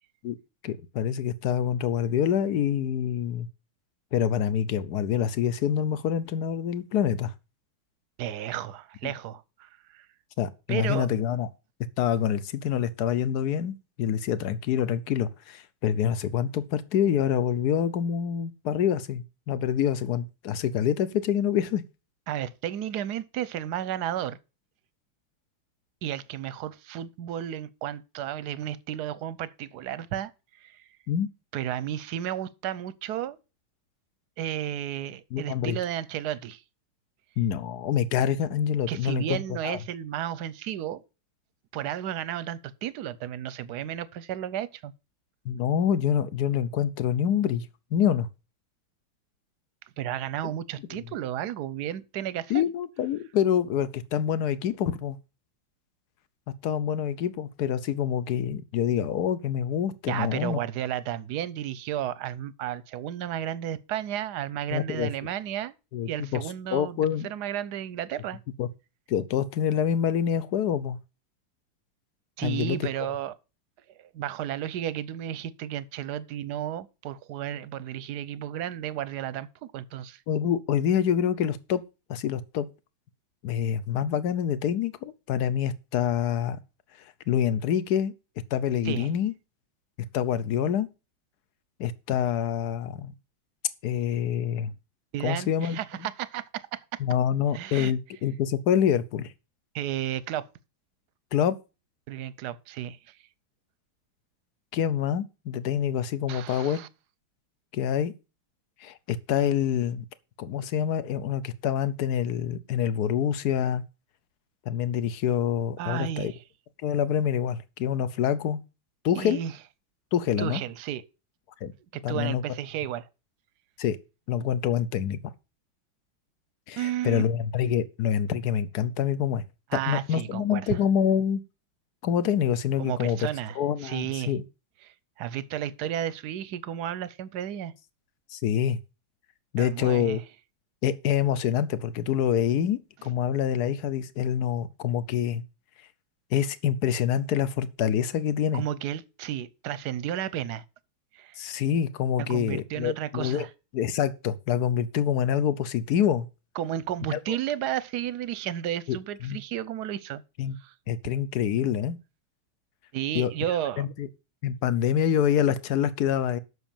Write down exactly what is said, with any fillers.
que parece que estaba contra Guardiola y... Pero para mí que Guardiola sigue siendo el mejor entrenador del planeta. Lejos, lejos. O sea, Pero, imagínate que ahora estaba con el City, no le estaba yendo bien, y él decía, tranquilo, tranquilo. Perdió no sé cuántos partidos y ahora volvió a como para arriba, sí. No ha perdido hace, cuan- hace caleta de fecha que no pierde. a ver, técnicamente es el más ganador y el que mejor fútbol en cuanto a un estilo de juego en particular da, ¿Mm? pero a mí sí me gusta mucho eh, el Luis estilo de Enrique. Ancelotti, No, me carga que Angelotti, no si le bien encuentro no es nada. el más ofensivo, por algo ha ganado tantos títulos, también no se puede menospreciar lo que ha hecho. No, yo no, yo no encuentro ni un brillo, ni uno. Pero ha ganado muchos títulos, algo bien tiene que Sí, hacer. no, está bien, pero porque está en buenos equipos, po. Ha estado en buenos equipos, pero así como que yo diga, oh, que me guste, Ya, no, pero no. Guardiola también dirigió al, al segundo más grande de España, al más No, grande de pero sí, Alemania los y al equipos todos segundo, juegan, tercero más grande de los Inglaterra. equipos, tío, todos tienen la misma línea de juego, pues. Sí, Angelotti juega. pero eh, bajo la lógica que tú me dijiste que Ancelotti no, por jugar, por dirigir equipos grandes, Guardiola tampoco, entonces. Hoy, du- hoy día yo creo que los top, así los top eh, más bacanes de técnico, para mí está Luis Enrique, está Sí, Pellegrini, está Guardiola, está eh, ¿cómo se Zidane, llama? No, no, el, el que se fue de Liverpool. eh, Klopp, Klopp, Jürgen Klopp, sí. ¿quién más? De técnico así como Power que hay. Está el, ¿cómo se llama? Eh, Uno que estaba antes en el, en el Borussia, también dirigió, ahora está ahí, Ay, dentro de la Premier igual, que es uno flaco. y Tuchel, Tuchel, ¿o Tuchel, no? sí, Tuchel, que estuvo en también el lo encuentro. P S G igual. Sí, lo encuentro buen técnico. Pero Mm, Luis Enrique, Luis Enrique me encanta a mí como es. Ta- ah, No, no sí, concuerdo. solamente como, como técnico, sino que Como como persona, persona, sí. sí, ¿Has visto la historia de su hija y cómo habla siempre de ella? sí. De Es muy... hecho, es, es emocionante porque tú lo veí, y como habla de la hija, dice, él no, como que es impresionante la fortaleza que tiene. Como que él, sí, trascendió la pena, Sí, como la que, convirtió en lo- otra lo cosa. ve- exacto, la convirtió como en algo positivo. Como en En algo combustible para seguir dirigiendo. Es que, súper frígido como lo hizo. que- es que era increíble, ¿eh? Sí, Yo, yo de yo... repente, en pandemia yo veía las charlas que daba él.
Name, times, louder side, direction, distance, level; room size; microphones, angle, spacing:
voice 1, 0.6-3.5 4.1-7.3 9.0-9.1 10.4-11.5 12.0-21.8 31.1-31.3 35.3-35.8 37.4-39.8 45.4-47.7 47.9-48.3 50.4-50.5 50.9-51.0 52.5-55.2 56.6-60.6 64.7-65.1 65.9-66.4 66.7-67.3 68.6-68.7 69.1-71.0 72.4-72.9 80.3-81.8 82.1-82.7 83.4-86.6 87.3-88.1 88.5-89.3 90.1-90.9 91.8-93.1 93.8-94.7 95.2-95.8 97.0-99.3 101.3-101.6 104.7-106.8 107.7-108.1 108.8-110.0 110.4-113.8 114.7-116.3 116.8-118.6 119.0-119.4 120.1-120.6 121.6-121.7 122.0-122.4 123.8-124.0 124.3-125.2 126.7-129.4 129.9-131.4 132.0-133.3 133.5-134.4 138.3-138.8 139.5-140.2 140.8-145.4 146.3-148.6 151.4-153.4 153.7-156.3 157.1-157.4 158.9-159.0 159.2-159.4 160.4-160.6 160.9-162.0 163.1-163.3 163.8-164.1 164.4-166.4, left 9 dB, 60° left, 1.2 m, -26 dB
voice 2, 8.2-10.1 10.7-11.1 22.3-24.4 26.0-30.3 30.6-30.8 31.5-33.4 34.4-36.6 38.9-41.0 41.7-44.9 50.0-52.6 60.1-65.7 66.1-67.0 67.2-68.4 72.4-73.3 74.0-80.2 88.8-89.1 95.1-97.0 97.5-97.9 99.7-100.5 102.1-103.0 106.3-106.9 115.8-116.4 119.1-119.5 120.4-121.0 121.9-123.1 126.8-127.2 129.7-130.8 132.8-134.3 135.2-137.7 139.6-140.2 148.5-150.6 151.1-151.4 152.2-153.5 156.6-160.2 160.6-160.7 161.0-161.2 162.9-163.9, right 11 dB, 65° right, 1.1 m, -33 dB
8.1 x 6.4 x 7.1 m
omnidirectional pair, 2.2 m